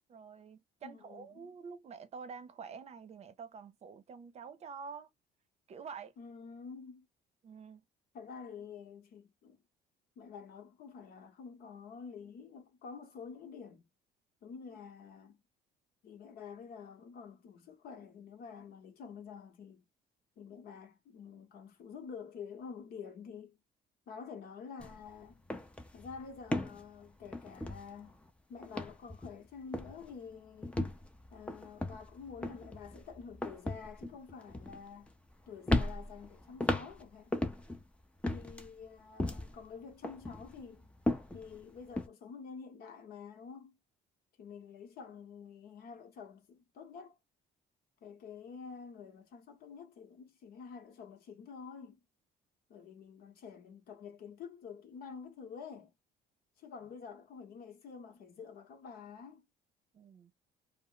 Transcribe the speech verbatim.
Rồi tranh thủ Ừ. lúc mẹ tôi đang khỏe này thì mẹ tôi còn phụ trông cháu cho, kiểu vậy. Ừ. Ừ. Thật ra thì, thì mẹ bà nói cũng không phải là không có lý, nó cũng có một số những cái điểm giống như là vì mẹ bà bây giờ vẫn còn đủ sức khỏe, thì nếu bà mà lấy chồng bây giờ thì thì mẹ bà ừ, còn phụ giúp được thì đấy cũng là một điểm. Thì bà có thể nói là thật ra bây giờ kể cả là mẹ bà có còn khỏe chăng nữa thì à, bà cũng muốn là mẹ bà sẽ tận hưởng tuổi già, chứ không phải là tuổi già là dành để chăm cháu chẳng hạn. Thì à, còn cái việc chăm cháu thì thì bây giờ cuộc sống hôn nhân hiện đại mà, đúng không? Thì mình lấy chồng thì hai vợ chồng tốt nhất, cái cái người mà chăm sóc tốt nhất thì vẫn chỉ là hai vợ chồng là chính thôi, bởi vì mình còn trẻ, mình cập nhật kiến thức rồi kỹ năng cái thứ ấy, chứ còn bây giờ cũng không phải như ngày xưa mà phải dựa vào các bà ấy. Ừ.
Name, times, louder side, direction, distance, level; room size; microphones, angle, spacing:
voice 1, 0.1-5.1 5.7-6.1 7.4-7.8 59.9-60.3, right 5 dB, 40° right, 0.6 m, -48 dB
voice 2, 0.8-1.6 6.2-7.1 8.1-9.6 10.2-13.9 14.4-15.4 16.0-19.8 20.4-23.6 24.1-25.4 25.9-28.2 28.5-30.8 31.3-35.1 35.5-37.5 38.3-40.9 41.3-43.8 44.4-47.2 48.0-52.0 52.7-55.9 56.6-59.5, left 6 dB, 65° left, 0.8 m, -48 dB
sound 1, 24.8-25.0 25.3-28.3 28.6-29.5 29.7-30.1 30.6-35.3 35.7-37.8 38.2-39.7 40.0-42.1, left 1 dB, 5° left, 0.5 m, -36 dB
2.0 x 2.0 x 3.7 m
cardioid pair, 110°, 17 cm